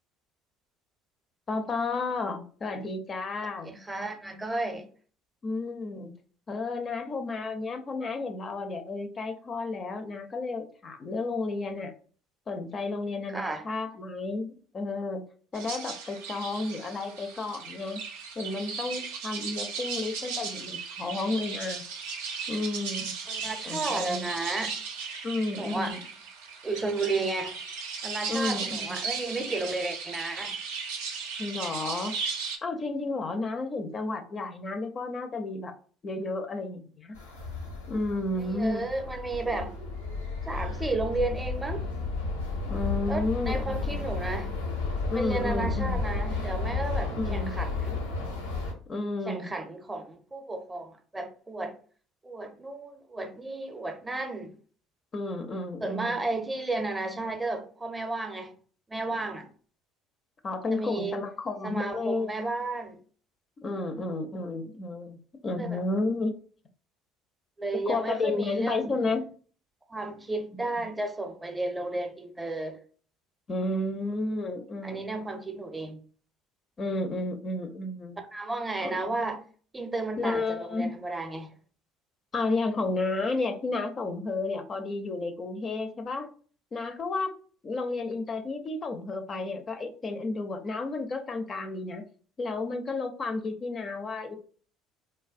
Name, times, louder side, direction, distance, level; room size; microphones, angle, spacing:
voice 1, 1.5-3.7 5.4-6.1 6.5-11.9 12.5-15.2 15.5-18.0 18.4-21.8 22.5-23.1 23.6-24.3 25.2-26.0 28.3-29.0 31.4-32.2 32.6-35.7 36.0-37.1 37.9-38.9 42.7-44.0 45.1-46.0 47.2-47.5 48.9-49.5 55.1-56.2 60.4-62.3 63.6-66.3 67.7-69.2 73.5-75.1 76.8-78.2 78.8-79.0 80.2-80.9 82.3-86.3 86.7-87.3 87.6-92.0 92.4-94.4, left 3 dB, 35° left, 0.4 m, -32 dB
voice 2, 3.6-4.9 13.3-13.6 23.3-24.7 25.6-25.9 26.6-27.6 28.0-30.5 38.4-39.7 40.5-41.8 43.1-44.5 45.1-48.0 49.2-51.7 52.2-54.5 55.8-58.5 58.9-59.5 60.7-61.2 61.6-63.0 65.6-65.8 67.6-69.0 69.9-72.8 74.8-76.0 78.3-79.4 79.7-81.5, right 2 dB, 15° right, 0.6 m, -33 dB
sound 1, 15.5-32.6, right 5 dB, 70° right, 0.5 m, -36 dB
sound 2, 37.1-48.7, left 3 dB, 85° left, 0.7 m, -32 dB
3.2 x 2.1 x 2.4 m
figure-of-eight pair, 60°, 0 cm